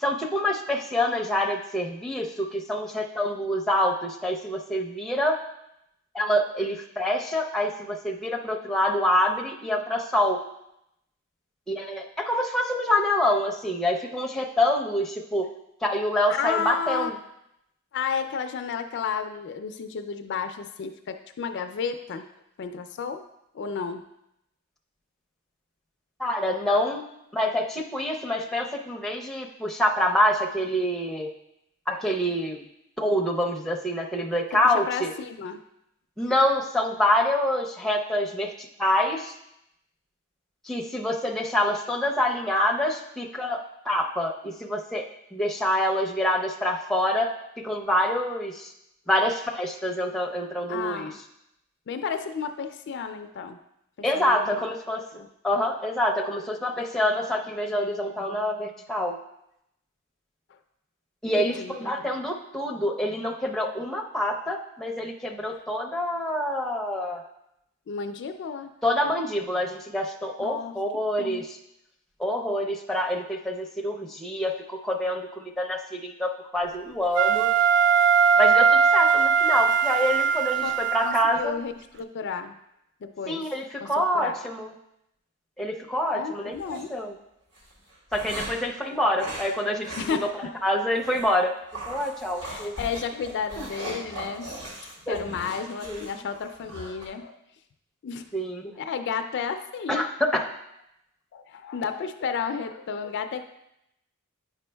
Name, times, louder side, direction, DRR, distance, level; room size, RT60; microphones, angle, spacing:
voice 1, 0.0-5.4 6.1-10.4 11.7-15.5 15.8-17.1 26.2-27.0 27.3-31.3 31.9-32.6 33.0-35.1 36.2-39.3 40.6-45.0 45.3-47.3 47.6-48.7 49.1-51.1 54.0-55.0 55.4-59.2 61.2-67.2 68.8-71.6 72.2-77.5 78.4-81.6 83.3-84.7 85.6-86.6 86.9-87.1 88.1-90.3 90.6-91.6 91.9-92.8 93.6-93.7 95.1-95.2 95.8-96.2 98.3-98.7 99.9-100.5, left 1 dB, ahead, 0 dB, 0.5 m, -26 dB
voice 2, 16.3-17.1 17.9-22.3 22.6-23.2 23.5-24.0 34.6-35.6 50.7-51.2 51.9-53.6 54.1-54.7 55.1-55.3 61.4-61.9 67.9-68.7 70.4-70.7 71.2-71.4 80.6-80.7 81.0-82.5 83.0-83.5 83.8-84.4 86.1-86.9 90.0-90.5 92.4-94.5 94.8-97.3 98.0-98.3 98.8-100.0 101.3-103.4, left 6 dB, 55° left, 8 dB, 0.3 m, -32 dB
Wind instrument woodwind instrument, 77.1-81.4, right 6 dB, 55° right, 0.3 m, -20 dB
sound 1, 86.5-86.8 87.5-88.7 89.2-89.5 89.8-90.1 90.4-90.5 91.0-91.3 91.7-97.1, right 1 dB, 80° right, 2.3 m, -39 dB
9.0 x 5.2 x 2.2 m, 0.81 s
head